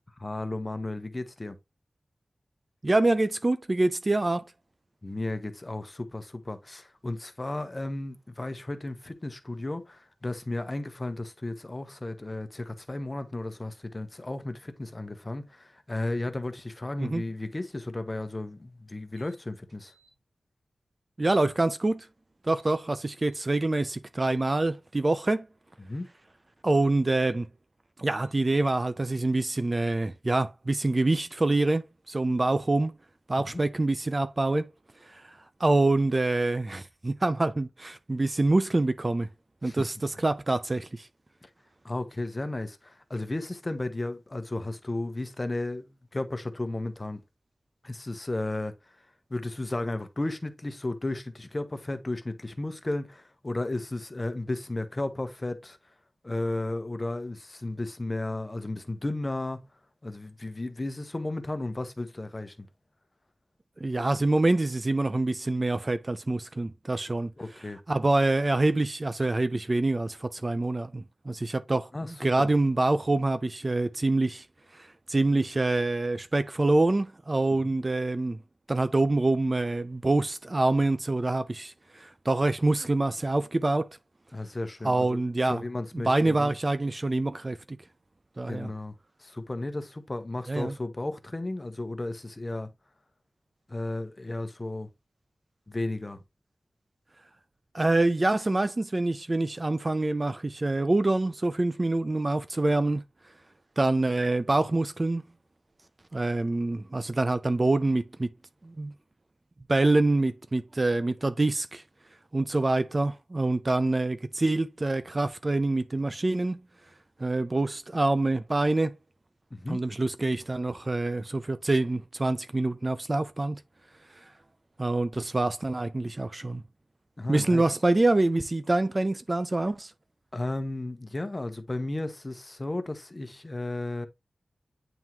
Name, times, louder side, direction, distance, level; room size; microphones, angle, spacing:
voice 1, 0.2-1.6 5.0-19.9 25.8-26.1 33.4-33.6 39.6-39.8 41.4-41.5 41.8-47.2 47.8-48.7 49.3-55.8 56.2-59.7 60.0-62.7 67.4-67.8 71.9-72.5 77.6-77.7 84.3-85.2 85.5-86.5 88.5-88.9 89.2-92.7 93.7-94.9 95.7-96.2 119.5-119.8 127.2-127.6 130.3-134.1, left 2 dB, 30° left, 1.0 m, -34 dB
voice 2, 2.8-4.4 17.0-17.2 21.2-22.1 22.4-25.5 26.6-27.5 28.0-32.9 33.3-34.7 35.1-35.2 35.6-39.3 39.6-41.1 63.8-67.3 67.9-74.4 74.8-78.4 78.7-83.9 84.8-85.6 85.9-87.6 88.4-88.7 90.5-90.7 97.7-103.0 103.8-105.2 106.1-108.3 108.6-108.9 109.7-111.8 112.3-116.6 117.2-118.9 119.7-123.6 124.8-126.6 127.3-129.9, right 2 dB, 35° right, 0.6 m, -26 dB
sound 1, 19.2-19.3 19.7-20.1 22.4-23.4 23.9-24.6 27.0-27.3 28.2-28.3, right 2 dB, 85° right, 4.2 m, -64 dB
9.0 x 3.6 x 3.0 m
wide cardioid pair, 75°, 0 cm